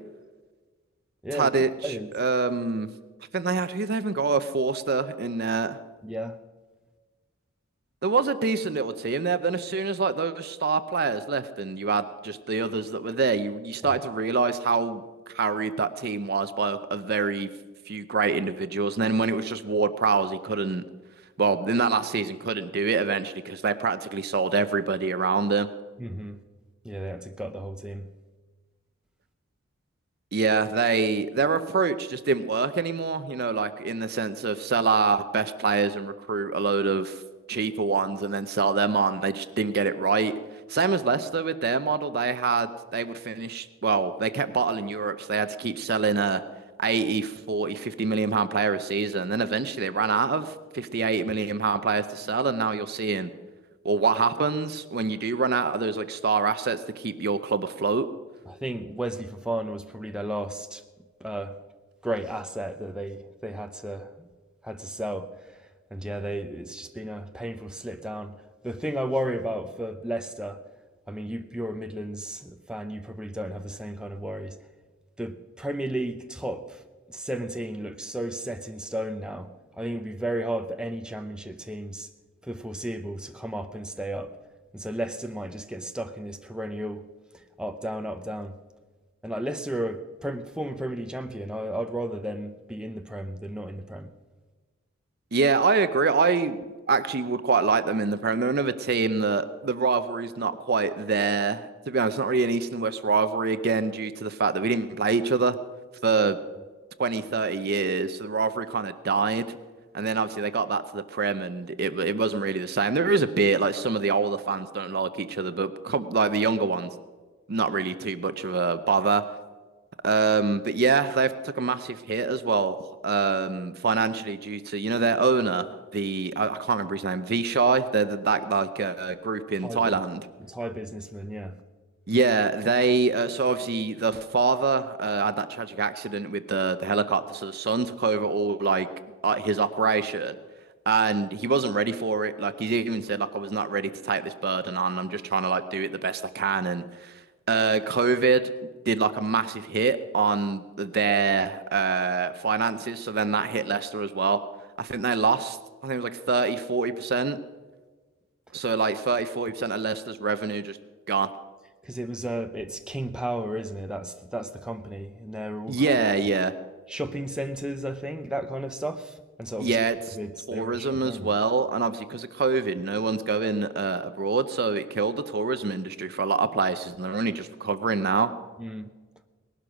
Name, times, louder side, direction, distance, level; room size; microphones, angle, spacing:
voice 1, 1.3-1.7 2.1-2.9 3.3-5.8 8.0-15.0 15.3-17.5 17.9-20.8 21.4-25.7 30.3-37.2 37.5-40.3 40.7-46.4 46.8-53.3 53.8-58.1 95.3-105.6 106.0-106.4 107.0-109.6 109.9-116.9 117.5-119.2 120.0-122.8 123.0-125.7 125.9-130.2 132.1-138.9 139.2-140.3 140.9-147.1 147.5-148.4 148.9-154.4 154.8-155.6 155.8-157.4 158.5-160.8 161.1-161.3 165.7-166.5 169.6-169.9 170.5-178.3, right 4 dB, 50° right, 0.6 m, -25 dB
voice 2, 1.8-2.1 6.0-6.4 13.8-14.0 26.0-26.4 26.8-28.1 58.5-60.8 61.2-61.6 62.0-64.3 64.6-70.6 71.1-74.6 75.2-76.8 77.1-82.1 82.4-84.4 84.7-87.1 87.3-88.6 89.2-94.1 129.6-130.0 130.4-131.6 161.8-166.3 166.9-169.8 170.1-171.3 178.6-178.9, right 1 dB, 5° right, 0.6 m, -33 dB
19.0 x 11.5 x 6.3 m
head